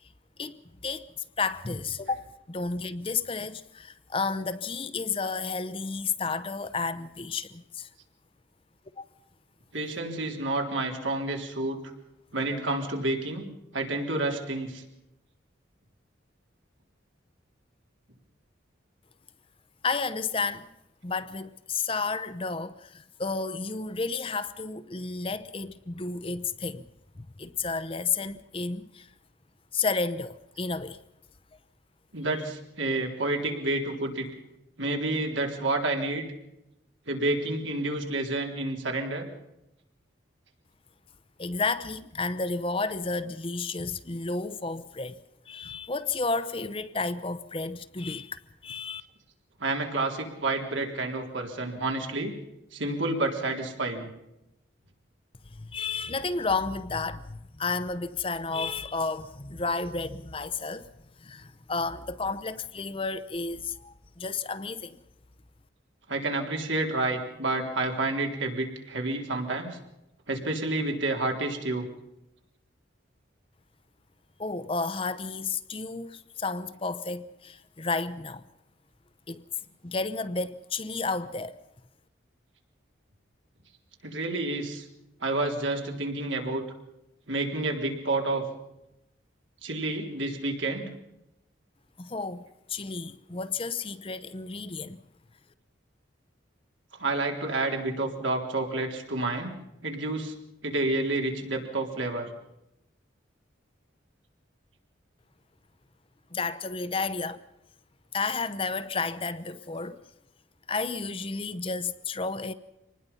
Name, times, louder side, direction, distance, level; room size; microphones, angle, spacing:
voice 1, 0.4-7.9 9.0-9.1 19.8-20.7 21.0-26.9 27.4-29.1 29.7-31.0 41.4-45.2 45.5-49.0 55.5-60.9 61.2-65.0 74.4-78.4 79.3-79.4 79.8-81.6 92.0-95.0 106.3-107.4 108.1-110.0 110.7-112.5, left 4 dB, 30° left, 0.8 m, -32 dB
voice 2, 9.7-11.8 12.3-13.5 13.7-14.8 32.1-34.3 34.8-36.2 37.1-39.3 49.6-52.4 52.7-54.1 66.1-69.8 70.3-71.9 84.0-84.9 85.2-86.6 87.3-88.4 89.6-90.9 97.0-99.5 99.8-100.3 100.6-102.3, right 2 dB, 80° right, 3.7 m, -29 dB
25.5 x 20.0 x 5.6 m
head